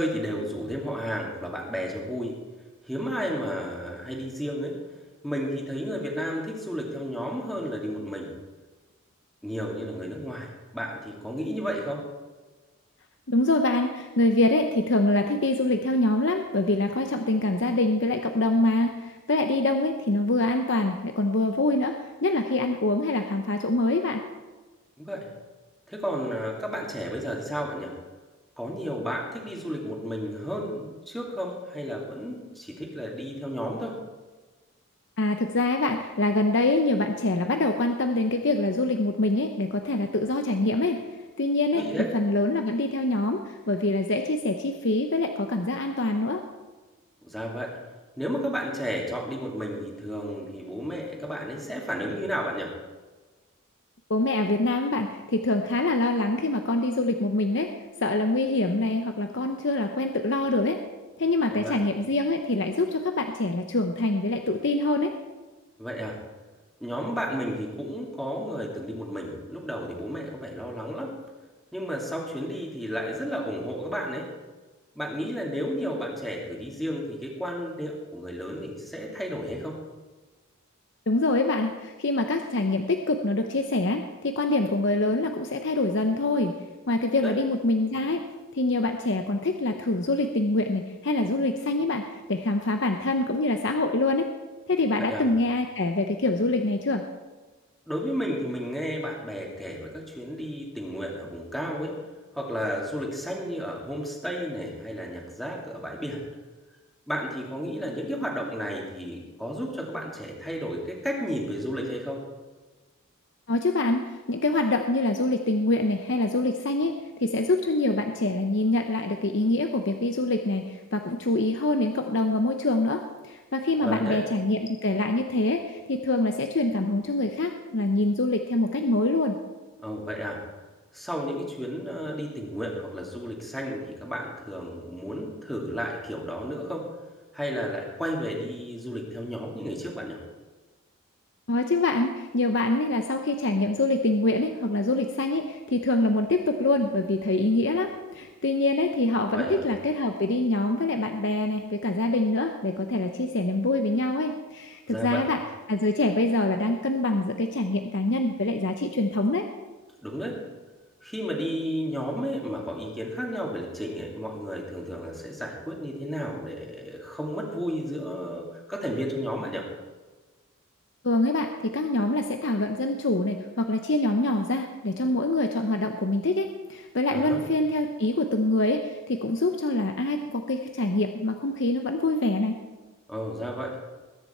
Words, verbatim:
thì đều rủ thêm họ hàng và bạn bè cho vui, hiếm ai mà hay đi riêng ấy. Mình thì thấy người Việt Nam thích du lịch theo nhóm hơn là đi một mình nhiều như là người nước ngoài. Bạn thì có nghĩ như vậy không? Đúng rồi bạn, người Việt ấy thì thường là thích đi du lịch theo nhóm lắm, bởi vì là coi trọng tình cảm gia đình với lại cộng đồng mà. Với lại đi đông ấy thì nó vừa an toàn lại còn vừa vui nữa, nhất là khi ăn uống hay là khám phá chỗ mới ấy bạn. Đúng vậy. Thế còn à, các bạn trẻ bây giờ thì sao bạn nhỉ? Có nhiều bạn thích đi du lịch một mình hơn trước không? Hay là vẫn chỉ thích là đi theo nhóm thôi? À thực ra ấy bạn, là gần đây ấy, nhiều bạn trẻ là bắt đầu quan tâm đến cái việc là du lịch một mình ấy để có thể là tự do trải nghiệm ấy. Tuy nhiên ấy Vậy thì đấy. phần lớn là vẫn đi theo nhóm, bởi vì là dễ chia sẻ chi phí với lại có cảm giác an toàn nữa. Ra vậy. Nếu mà các bạn trẻ chọn đi một mình thì thường thì bố mẹ các bạn ấy sẽ phản ứng như thế nào bạn nhỉ? Bố mẹ ở Việt Nam các bạn thì thường khá là lo lắng khi mà con đi du lịch một mình đấy, sợ là nguy hiểm này hoặc là con chưa là quen tự lo được ấy. Thế nhưng mà cái trải Vậy. nghiệm riêng ấy thì lại giúp cho các bạn trẻ là trưởng thành với lại tự tin hơn ấy. Vậy à? Nhóm bạn mình thì cũng có người từng đi một mình. Lúc đầu thì bố mẹ có vẻ lo lắng lắm. Nhưng mà sau chuyến đi thì lại rất là ủng hộ các bạn ấy. Bạn nghĩ là nếu nhiều bạn trẻ thử đi riêng thì cái quan niệm của người lớn thì sẽ thay đổi hay không? Đúng rồi ấy bạn, khi mà các trải nghiệm tích cực nó được chia sẻ ấy, thì quan điểm của người lớn là cũng sẽ thay đổi dần thôi. Ngoài cái việc là Đấy. đi một mình ra ấy, thì nhiều bạn trẻ còn thích là thử du lịch tình nguyện này hay là du lịch xanh ấy bạn, để khám phá bản thân cũng như là xã hội luôn ấy. Thế thì bạn Vậy đã à? từng nghe ai kể về cái kiểu du lịch này chưa? Đối với mình thì mình nghe bạn bè kể về các chuyến đi tình nguyện ở vùng cao ấy, hoặc là du lịch xanh như ở homestay này hay là nhặt rác ở bãi biển. Bạn thì có nghĩ là những cái hoạt động này thì có giúp cho các bạn trẻ thay đổi cái cách nhìn về du lịch hay không? Có chứ bạn, những cái hoạt động như là du lịch tình nguyện này hay là du lịch xanh ấy thì sẽ giúp cho nhiều bạn trẻ là nhìn nhận lại được cái ý nghĩa của việc đi du lịch này, và cũng chú ý hơn đến cộng đồng và môi trường nữa. Và khi mà Vâng bạn bè đấy. trải nghiệm thì kể lại như thế ấy, thì thường là sẽ truyền cảm hứng cho người khác là nhìn du lịch theo một cách mới luôn. Ồ, vậy à? Sau những cái chuyến ờ, đi tình nguyện hoặc là du lịch xanh thì các bạn thường muốn thử lại kiểu đó nữa không? Hay là lại quay về đi du lịch theo nhóm như ngày trước bạn nhỉ? Có chứ bạn, nhiều bạn ấy là sau khi trải nghiệm du lịch tình nguyện ấy, hoặc là du lịch xanh ấy, thì thường là muốn tiếp tục luôn, bởi vì thấy ý nghĩa lắm. Tuy nhiên ấy, thì họ vẫn Vậy thích à? là kết hợp với đi nhóm với lại bạn bè này, với cả gia đình nữa, để có thể là chia sẻ niềm vui với nhau ấy. Thực Ra ra vậy. các bạn, là giới trẻ bây giờ là đang cân bằng giữa cái trải nghiệm cá nhân với lại giá trị truyền thống đấy. Đúng đấy. Khi mà đi nhóm ấy mà có ý kiến khác nhau về lịch trình ấy, mọi người thường thường là sẽ giải quyết như thế nào để không mất vui giữa các thành viên trong nhóm bạn nhỉ? Thường ấy bạn thì các nhóm là sẽ thảo luận dân chủ này, hoặc là chia nhóm nhỏ ra để cho mỗi người chọn hoạt động của mình thích ấy. Với lại Ờ luân hả. phiên theo ý của từng người ấy thì cũng giúp cho là ai cũng có cái trải nghiệm mà không khí nó vẫn vui vẻ này. Ồ, ra vậy.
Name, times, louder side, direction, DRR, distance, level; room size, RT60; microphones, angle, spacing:
voice 1, 0.0-2.4 2.8-4.8 5.2-8.3 9.4-12.0 25.0-25.3 25.9-27.9 28.6-34.0 41.7-42.1 47.2-47.7 48.2-52.7 61.5-61.8 65.8-66.2 66.8-71.1 71.7-74.3 74.9-79.8 87.2-87.4 95.0-95.3 97.9-102.0 102.3-106.2 107.1-112.2 123.8-124.2 129.8-130.4 130.9-136.9 137.3-140.2 149.3-149.6 154.9-155.3 160.0-160.4 161.0-169.7 177.1-177.4 183.1-183.8, equal, ahead, -2 dB, 2.4 m, -32 dB
voice 2, 13.3-24.2 35.2-41.0 41.4-41.9 42.1-46.4 54.1-57.7 58.0-60.8 61.2-65.1 81.1-86.5 86.9-88.3 88.5-94.3 94.7-97.1 113.5-129.4 141.5-155.4 155.7-159.5 171.0-182.6, left 2 dB, 55° left, 5 dB, 0.8 m, -25 dB
21.0 x 10.5 x 4.4 m, 1.3 s
head